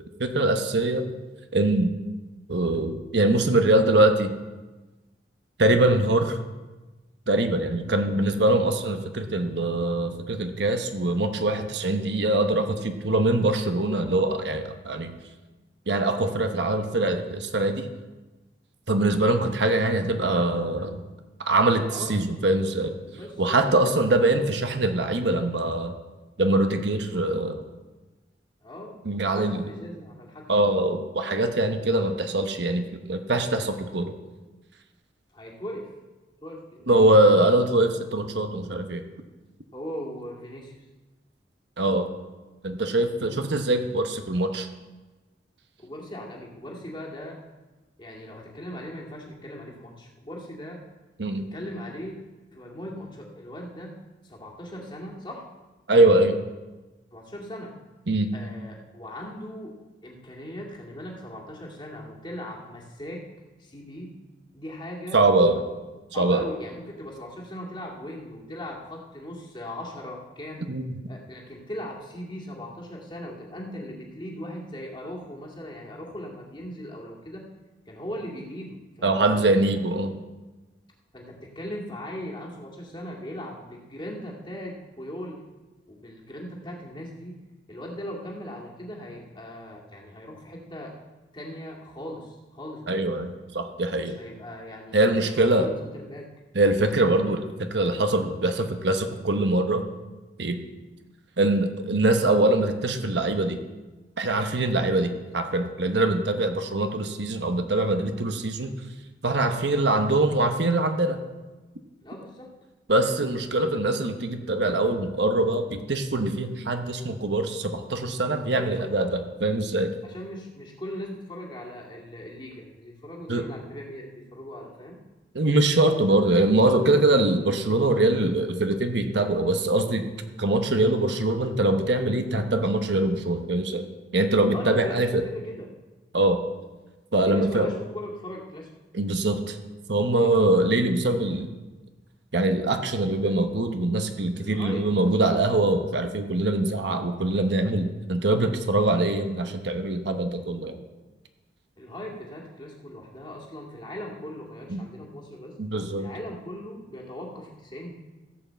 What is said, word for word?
الفكرة الأساسية إن آه، يعني موسم الريال دلوقتي تقريبا انهار. تقريبا يعني كان بالنسبة لهم أصلا فكرة ال- فكرة الكاس وماتش واحد تسعين دقيقة أقدر آخد فيه بطولة من برشلونة اللي هو يعني يعني يعني أقوى فرقة في العالم الفرقة السنة دي. فبالنسبة لهم كانت حاجة يعني هتبقى عملت السيزون، فاهم ازاي؟ وحتى أصلا ده باين في شحن اللعيبة لما لما روديجير اه، جه على هو ال- بيزيدها على الحكم. اه وحاجات يعني كده ما بتحصلش، يعني ما ينفعش تحصل في الكورة. هيتوقف، توقف هو دقيقتين. أنا وقفت ست ماتشات ومش عارف إيه. هو وفينيسيوس. اه أنت شايف شفت ازاي كوبارسي في الماتش؟ كوبارسي عالمي، كوبارسي بقى ده يعني لو هتتكلم عليه ما ينفعش نتكلم عليه في ماتش. كوبارسي ده مم. نتكلم عليه في مجموعة ماتشات. الواد ده سبعتاشر سنة صح؟ أيوه أيوه. سبعتاشر سنة. مم. آه وعنده إمكانيات. خلي بالك سبعتاشر سنة وتلعب مساك سي بي، دي حاجة صعبة أوي. صعبة صعبة أوي. قوي. يعني ممكن تبقى سبعتاشر سنة وتلعب وينج وتلعب خط نص عشرة كام، مم. آه، لكن تلعب سي بي سبعتاشر سنة وتبقى انت اللي بتليد واحد زي اروخو مثلا. يعني اروخو لما بينزل او لو كده كان هو اللي بيليده، أو فاهم حد زي قصدي؟ نيجو اه. فانت بتتكلم في عيل عنده سبعتاشر سنة بيلعب بالجرينتا بتاعت بويول وبالجرينتا بتاعت الناس دي. الواد ده لو كمل على كده هيبقى يعني هيروح في حتة تانية خالص خالص بجد. أيوه أيوه صح، دي مش حقيقة. هيبقى هي يعني مش المشكلة، هيبقى سنتر باك. هي الفكرة برضو، الفكرة اللي حصل بيحصل في الكلاسيكو كل مرة إيه؟ إن الناس أولا بتكتشف اللعيبة دي. إحنا عارفين اللعيبة دي، عارفين لأننا بنتابع برشلونة طول السيزون أو بنتابع مدريد طول السيزون. فإحنا عارفين اللي عندهم وعارفين اللي عندنا. اه بالظبط. بس المشكلة في الناس اللي بتيجي تتابع لأول مرة بقى بيكتشفوا إن في حد اسمه كوبارسي سبعتاشر سنة بيعمل الأداء ده، فاهم إزاي؟ عشان مش مش كل الناس بتتفرج على ال- الليجا، اللي بيتفرجوا دايما على البريمير بيتفرجوا على، فاهم؟ مش شرط برضه، يعني معظم كده كده برشلونه والريال الفرقتين بيتابعوا، بس قصدي كماتش ريال وبرشلونه انت لو بتعمل ايه انت هتتابع ماتش ريال وبرشلونه، فاهم ازاي؟ يعني انت لو اه بتتابع الكلاسيكو الف. كده كده. اه في فلما ناس مالهاش في فاهم. الكوره بتتفرج الكلاسيكو. بالظبط. فهم ليه؟ بسبب ال... يعني الاكشن اللي بيبقى موجود والناس الكتير اللي بيبقى هايب موجود على بالظبط. القهوه ومش عارف ايه، وكلنا بنزعق وكلنا بنعمل، انتوا يا ابني بتتفرجوا على ايه عشان تعملوا الهبل ده كله يعني. الهايب بتاعت الكلاسيكو لوحدها اصلا في العالم كله، ما يقعدش عندنا في مصر بس. في بالظبط. العالم كله بيتوقف ال تسعين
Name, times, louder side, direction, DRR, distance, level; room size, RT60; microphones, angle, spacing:
voice 1, 0.2-1.1 1.5-1.9 2.5-4.3 5.6-6.4 7.3-15.1 15.9-17.9 18.9-21.0 21.5-22.9 23.4-26.0 26.4-27.6 29.0-29.7 30.5-34.1 36.9-39.0 41.8-42.1 42.6-44.7 51.2-51.5 55.9-56.4 58.1-58.3 65.1-65.6 66.2-66.5 70.7-70.8 79.0-80.1 92.9-94.2 94.9-95.7 96.5-99.8 100.4-100.6 101.4-103.6 104.2-108.7 109.2-111.2 112.9-119.9 123.3-123.5 125.3-130.1 130.4-133.9 134.1-135.3 136.1-136.4 137.1-137.7 138.9-139.6 139.9-141.5 142.3-150.8 154.7-154.8 155.6-156.1, right 2 dB, 70° right, 6 dB, 1.0 m, -23 dB
voice 2, 23.1-24.3 28.6-30.6 35.3-35.9 36.4-36.9 37.3-37.5 39.7-40.8 45.8-47.4 48.0-50.8 51.4-52.2 52.5-54.0 54.2-55.5 57.1-57.7 58.3-59.7 60.0-63.2 63.6-64.1 64.5-65.2 66.1-70.7 71.1-77.5 77.9-79.5 81.1-85.4 85.9-87.4 87.7-90.9 91.3-93.1 94.0-96.3 112.0-112.5 118.5-118.7 120.0-125.0 134.5-135.7 137.3-138.7 144.4-145.4 151.8-155.6 156.0-157.9, equal, 25° left, -2 dB, 2.3 m, -39 dB
16.0 x 5.8 x 7.5 m, 1.2 s
head